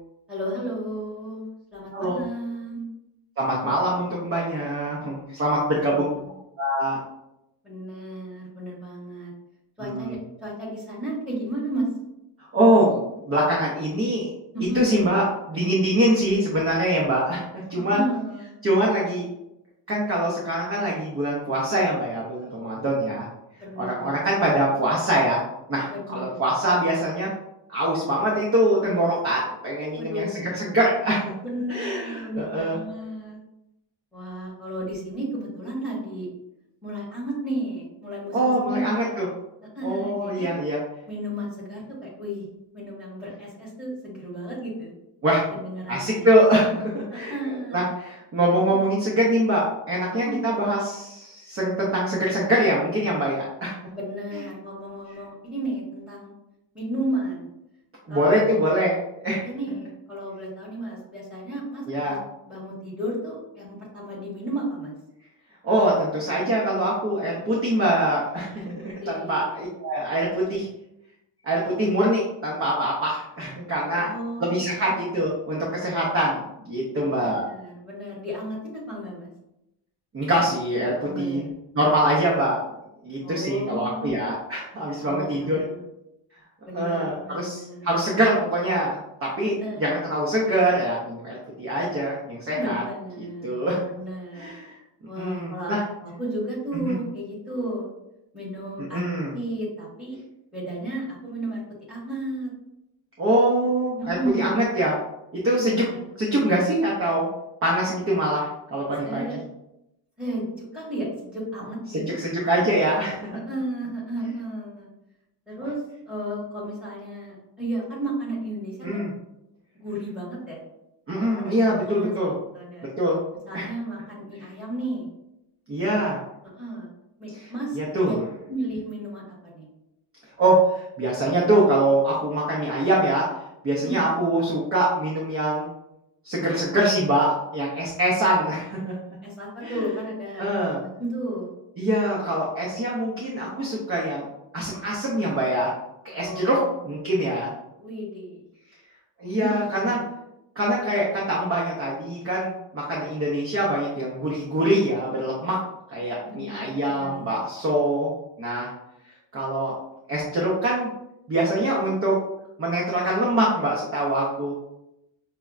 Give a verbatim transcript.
Halo halo, selamat Halo, malam. selamat malam untuk Mbaknya. Selamat bergabung Iya, kita. bener bener banget. Cuacanya Mhm. cuaca di sana kayak gimana, Mas? Oh, belakangan ini itu Mhm. sih Mbak, dingin-dingin sih sebenarnya ya Mbak. Cuman Heeh. cuman lagi kan kalau sekarang kan lagi bulan puasa ya Mbak ya, bulan Ramadan ya. Orang-orang Bener, kan pada puasa ya. Nah, kalau betul. puasa biasanya aus banget itu tenggorokan, pengen minum yang Waduh, segar-segar. bener bener Heeh. banget. Wah, kalau di sini kebetulan lagi mulai anget nih, mulai musim Oh, mulai semi. anget tuh. Heeh, Oh, jadi iya iya. minuman segar tuh kayak, wih, minum yang beres-es tuh seger banget gitu Wah, asik kedengerannya. tuh. Nah, Heeh. ngomong-ngomongin segar nih, Mbak, enaknya Mhm. kita bahas se tentang segar-segar ya mungkin ya, Mbak, ya? Bener, ngomong-ngomong ini nih tentang minuman. Boleh Kalau tuh, boleh. ini, kalau boleh tahu nih Mas, biasanya Mas habis Ya. bangun tidur tuh yang pertama diminum apa Mas? Oh, tentu saja kalau aku air putih, Mbak. Air Tanpa putih. iya, air putih air putih murni tanpa apa-apa. Karena lebih Oh, sehat itu untuk kesehatan, gitu, Mbak. bener bener, diangetin apa enggak Mas? Enggak sih, air Oh putih enggak? normal aja, Mbak. Gitu sih kalau aku Oh, ya, habis bangun tidur. oh, bener Heeh, harus bener harus segar pokoknya, tapi jangan bener terlalu segar ya, minum air putih aja yang sehat, gitu. bener bener. Wah, Mhm. kalau Nah aku juga tuh mhm kayak gitu, minum air mhm. putih, tapi bedanya aku minum air putih anget. Oh, air putih Mhm, anget ya? Itu sejuk bener. sejuk nggak sih atau panas gitu malah kalau Se pagi-pagi? sejuk kali ya, sejuk anget gitu. Sejuk-sejuk aja ya? Heeh heeh heeh. Wah, Terus, eee, kalau misalnya iya kan makanan Indonesia kan mhm gurih banget ya, mhm, iya tradisional betul banget betul, sih ada betul. misalnya makan mie ayam nih, Iya, heeh, mi Mas iya tuh. biasanya milih minuman apa nih? Oh, biasanya tuh kalau aku makan mie ayam ya, biasanya Mhm, aku suka minum yang seger-seger sih, Mbak, yang es-esan. es apa tuh? Kan ada Heeh, macem-macem tuh. iya, kalau esnya mungkin aku suka yang asem-asem ya, Mbak, ya, kayak es jeruk Oh, mungkin ya. widih. Iya, karena karena kayak kata Mbaknya tadi kan makanan Indonesia banyak yang gurih-gurih ya, berlemak kayak mie Bener ayam, bener. bakso. Nah, kalau es jeruk kan biasanya untuk menetralkan lemak, Mbak, setahu aku.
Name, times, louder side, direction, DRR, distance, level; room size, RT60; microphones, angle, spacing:
voice 1, 0.3-2.8 5.7-6.2 7.6-9.3 9.8-11.9 14.5-14.9 17.7-18.5 23.6-24.4 25.9-26.6 29.9-30.8 31.4-33.4 34.1-36.3 36.8-39.3 39.7-40.5 41.1-42.4 42.7-44.9 45.5-46.3 47.1-47.8 48.7-48.8 50.2-50.4 53.9-56.3 56.7-57.5 58.1-58.6 59.4-62.1 62.4-64.9 68.5-68.7 69.0-69.4 73.8-74.9 76.9-79.3 81.0-81.5 83.2-84.2 85.0-85.8 86.7-87.9 89.4-89.9 92.5-93.6 93.9-94.5 95.1-97.9 98.3-99.0 99.3-100.2 100.5-101.6 101.9-102.5 104.0-104.7 105.5-106.0 109.0-109.4 110.2-112.1 113.5-114.9 115.5-115.8 116.1-119.0 119.8-120.6 121.3-122.1 122.5-122.9 123.5-125.1 126.6-126.9 127.2-127.8 128.0-128.2 128.5-129.6 133.8-134.1 139.2-141.5 146.1-146.7 147.8-148.4 149.4-150.0 156.2-157.3, right 1 dB, ahead, -8 dB, 1.4 m, -33 dB
voice 2, 3.4-6.1 6.6-7.0 9.8-10.1 12.4-14.3 14.7-18.0 18.6-19.3 19.9-23.3 23.8-25.4 25.7-27.3 27.7-30.3 30.5-31.2 31.7-32.8 38.3-39.3 39.8-40.8 45.2-45.5 45.9-47.4 47.7-53.8 58.1-58.9 59.2-59.4 61.9-62.2 65.6-70.7 71.4-74.1 74.4-77.4 80.1-81.5 81.7-82.6 83.0-85.6 86.7-92.8 93.4-93.9 94.3-94.8 95.2-95.8 96.7-97.0 98.8-99.3 103.2-105.0 105.3-105.8 106.2-107.3 107.6-109.4 111.9-113.4 118.8-119.1 121.1-122.3 122.8-123.2 123.5-123.7 125.7-126.2 127.7-128.1 130.4-133.3 133.6-135.7 136.2-138.9 139.6-139.8 140.4-140.8 141.8-144.3 144.5-145.7 146.0-147.5 149.2-150.0 150.6-155.6 155.9-158.1 158.4-158.7 159.3-159.7 160.1-160.9 161.3-162.2 162.6-164.6, right 1 dB, 30° right, -4 dB, 0.5 m, -24 dB
5.5 x 2.1 x 2.4 m, 0.87 s
cardioid pair, 175°, 48 cm